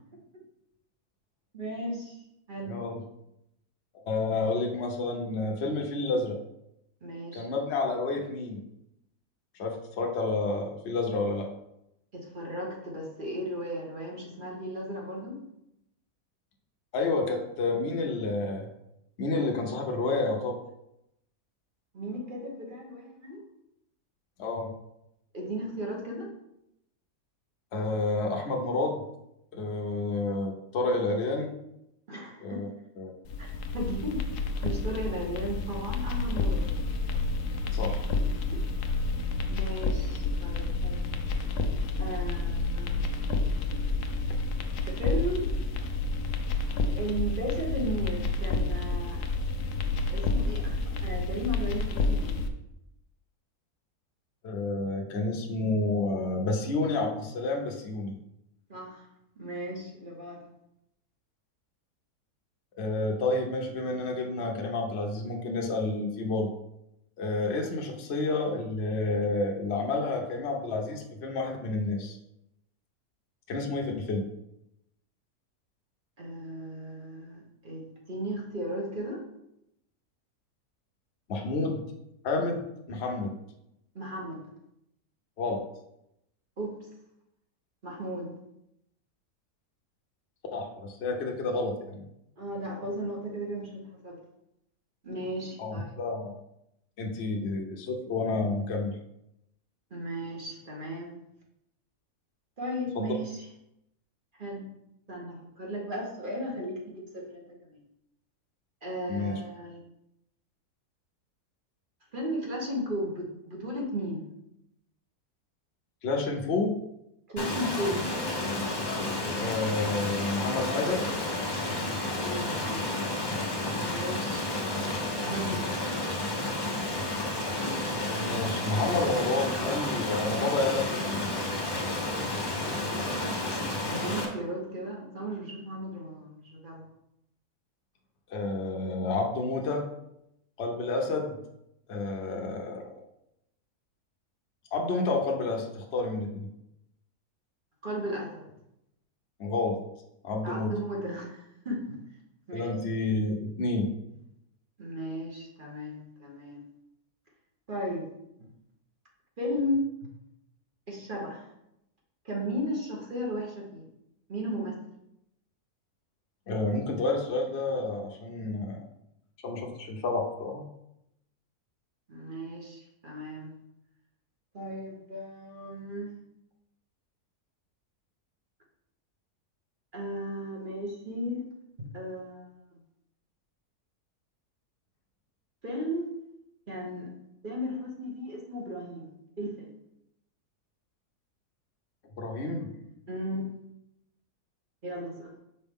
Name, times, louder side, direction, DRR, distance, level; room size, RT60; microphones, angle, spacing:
voice 1, 1.5-2.2 2.5-2.8 7.0-7.5 12.1-15.4 21.9-23.4 25.3-26.3 32.1-32.6 33.4-33.5 33.7-34.3 34.6-36.7 38.5-38.6 39.5-41.0 42.0-43.0 44.9-45.5 46.9-49.2 50.1-52.4 58.7-59.0 59.4-60.4 76.2-79.2 83.9-84.4 86.6-86.9 87.8-88.3 92.4-94.2 95.0-95.8 99.9-101.1 102.6-103.5 104.4-104.7 105.1-107.8 108.8-109.8 112.1-114.3 117.3-118.0 122.1-122.8 123.7-124.6 125.2-125.7 126.6-126.8 132.6-133.4 133.9-136.9 147.8-148.5 150.4-152.0 152.5-152.7 154.8-156.6 157.7-158.1 158.4-158.5 159.4-159.8 160.9-161.4 162.2-163.9 164.3-164.8 172.1-173.5 174.5-176.2 179.9-181.5 181.8-182.5 185.6-186.1 186.7-187.1 187.4-189.1 189.4-189.7 193.1-193.5 194.8-195.4, equal, 35° right, -1 dB, 1.1 m, -35 dB
voice 2, 2.7-3.0 3.9-6.4 7.3-8.6 9.5-11.5 16.9-18.7 19.2-20.6 24.4-24.7 27.7-29.0 29.5-31.5 32.4-32.7 33.0-33.1 37.7-38.0 54.4-58.2 62.8-66.5 67.2-72.2 73.5-74.2 81.3-81.8 82.2-82.6 82.9-83.3 85.4-85.6 90.5-92.1 95.6-96.3 97.0-98.9 102.9-103.0 109.1-109.4 116.0-116.7 119.4-121.2 123.6-124.0 128.1-131.3 138.3-139.8 140.6-141.4 141.9-142.9 144.7-146.5 149.4-149.8 150.2-150.7 152.5-153.9 166.5-168.8 169.4-170.7 192.2-192.7, left 3 dB, 50° left, 1 dB, 1.0 m, -30 dB
sound 1, 33.2-52.5, left 3 dB, 85° left, 1.2 m, -29 dB
Stream, 117.4-134.2, left 2 dB, 20° left, 0.6 m, -31 dB
5.5 x 4.8 x 3.6 m, 0.82 s
omnidirectional pair, 1.6 m